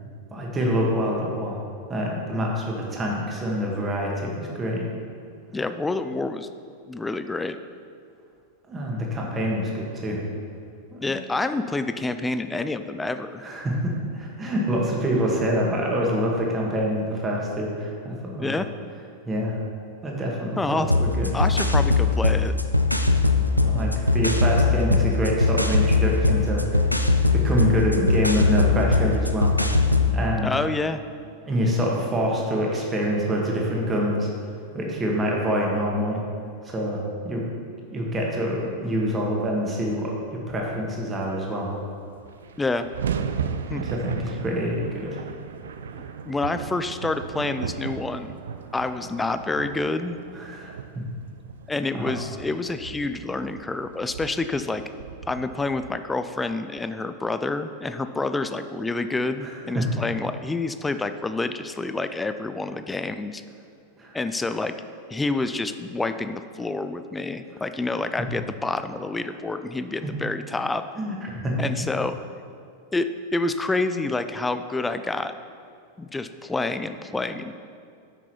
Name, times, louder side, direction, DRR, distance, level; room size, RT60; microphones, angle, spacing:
voice 1, 0.3-1.6 1.9-4.8 8.7-10.2 10.9-11.2 13.4-18.6 19.2-19.6 20.0-21.3 23.6-26.9 27.3-29.5 30.1-30.5 31.5-34.3 34.7-36.2 36.6-37.4 37.9-40.1 40.5-41.7 43.8-45.2 50.3-50.7 51.9-52.1 59.4-59.9 64.0-64.2 70.0-70.1 71.0-71.5, equal, 20° right, -2 dB, 1.8 m, -26 dB
voice 2, 5.5-6.5 6.9-7.6 11.0-13.4 18.4-18.7 20.6-20.9 21.3-22.6 30.4-31.0 42.6-42.9 43.7-43.9 45.9-48.4 48.7-50.2 51.7-54.8 55.3-63.4 64.1-64.8 65.1-70.8 71.6-72.2 72.9-75.3 76.0-77.5, left 3 dB, 10° left, 10 dB, 0.4 m, -28 dB
sound 1, 20.8-30.1, left 3 dB, 90° left, 0.4 m, -21 dB
sound 2, 41.8-41.9 42.1-56.4, right 7 dB, 65° right, 0.4 m, -36 dB
8.7 x 6.0 x 4.5 m, 2.4 s
figure-of-eight pair, 90°, 0 cm